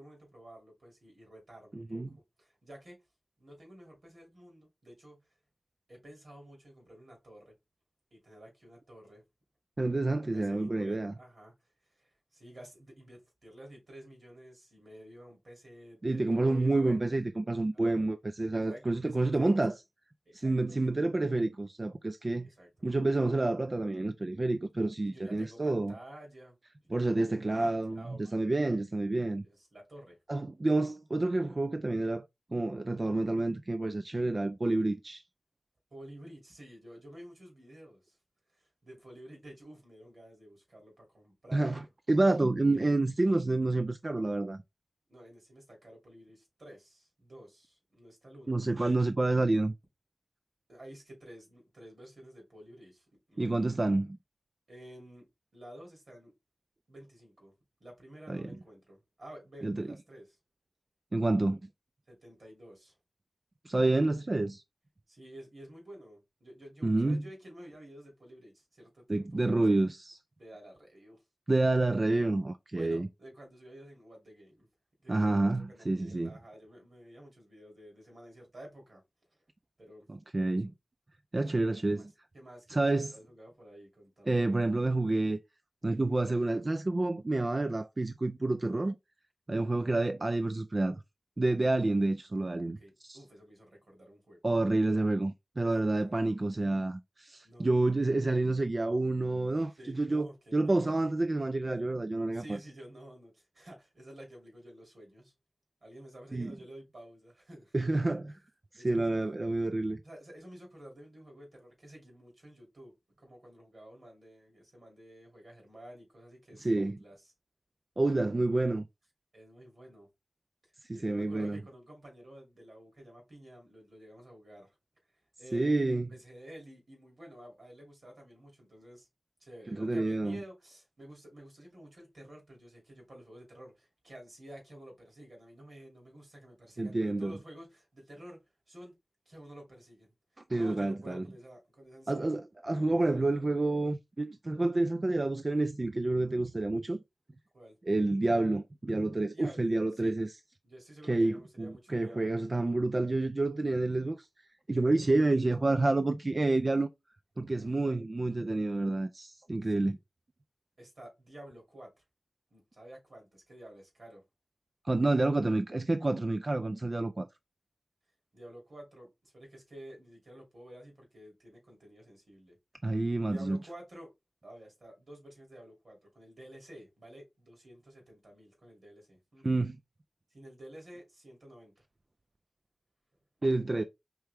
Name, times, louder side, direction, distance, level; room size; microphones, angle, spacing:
voice 1, 0.0-2.0 2.4-3.0 3.4-5.3 5.9-7.5 8.1-9.2 10.2-11.5 11.9-17.1 17.7-17.8 18.5-19.8 20.3-20.9 22.4-22.9 25.0-26.6 26.9-27.4 27.9-28.4 29.4-30.2 35.9-38.2 38.5-41.9 45.1-48.9 50.7-53.9 54.7-55.3 55.5-56.3 56.9-57.5 57.8-60.4 62.1-63.0 63.8-63.9 65.1-69.4 70.4-71.2 72.1-72.3 72.7-74.7 75.0-79.0 79.8-80.1 80.4-80.6 81.9-82.1 82.3-84.4 89.5-89.7 92.7-94.4 94.8-95.0 95.8-96.2 97.4-97.9 99.8-100.8 102.3-105.3 105.8-108.0 108.7-109.1 110.0-117.3 119.3-120.1 120.9-124.8 125.4-129.1 129.4-138.9 139.3-140.1 140.5-142.4 142.9-143.5 147.5-147.8 149.3-150.2 150.6-152.4 157.6-157.9 159.6-160.0 160.8-161.9 162.5-164.2 168.3-172.6 173.3-174.1 174.4-179.5 180.3-181.7 183.6-183.8, right 1 dB, 75° right, 2.8 m, -51 dB
voice 2, 1.7-2.1 9.8-11.1 16.0-19.7 20.3-22.5 22.8-25.9 26.9-29.4 30.3-32.3 32.5-35.2 41.5-44.6 48.5-49.7 53.4-54.2 58.3-58.5 59.6-60.0 61.1-61.7 63.7-64.6 66.8-67.2 69.1-70.2 71.5-73.1 75.1-76.4 80.1-80.7 81.3-82.0 82.7-83.1 84.3-85.4 85.8-89.0 89.5-91.0 91.4-93.2 94.4-102.6 106.3-106.5 107.7-108.3 108.7-110.0 116.6-117.0 118.0-118.8 120.8-121.6 125.5-126.1 129.7-130.4 136.8-137.4 140.5-141.2 142.1-147.0 147.9-150.3 151.1-154.3 154.7-156.9 157.4-160.0 164.8-167.3 172.8-173.6 179.4-179.8 183.4-183.8, right 2 dB, 50° right, 0.3 m, -29 dB
4.6 x 3.3 x 3.4 m
cardioid pair, 40°, 0 cm